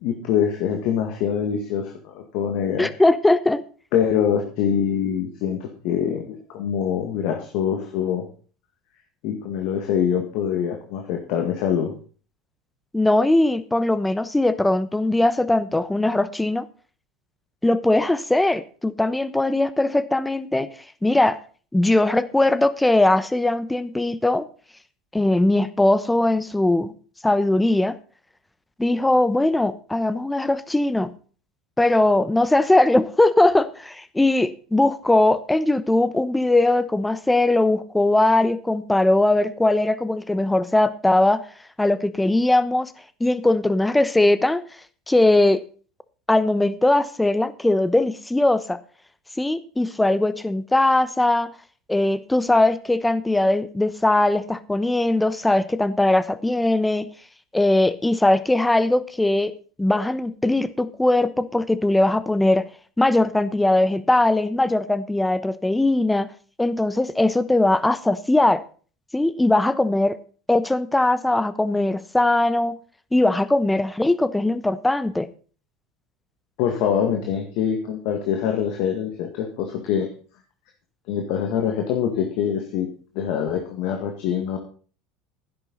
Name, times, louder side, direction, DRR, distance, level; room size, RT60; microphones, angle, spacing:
voice 1, 0.0-2.9 3.9-8.3 9.2-11.9 76.6-80.1 81.1-82.9 83.1-84.6, left 8 dB, 60° left, 3 dB, 1.8 m, -24 dB
voice 2, 2.8-3.6 12.9-16.6 17.6-20.7 21.0-21.4 21.7-24.5 25.1-26.9 27.2-27.9 28.8-31.1 31.8-41.4 41.8-42.9 43.2-44.6 45.1-45.6 46.3-48.8 49.4-51.5 51.9-57.1 57.5-59.5 59.8-62.7 63.0-66.3 66.6-68.6 69.1-70.2 70.5-72.8 73.1-75.3, left 2 dB, 10° left, 14 dB, 1.0 m, -20 dB
12.0 x 10.5 x 4.1 m, 0.40 s
hypercardioid pair, 75°, 0 cm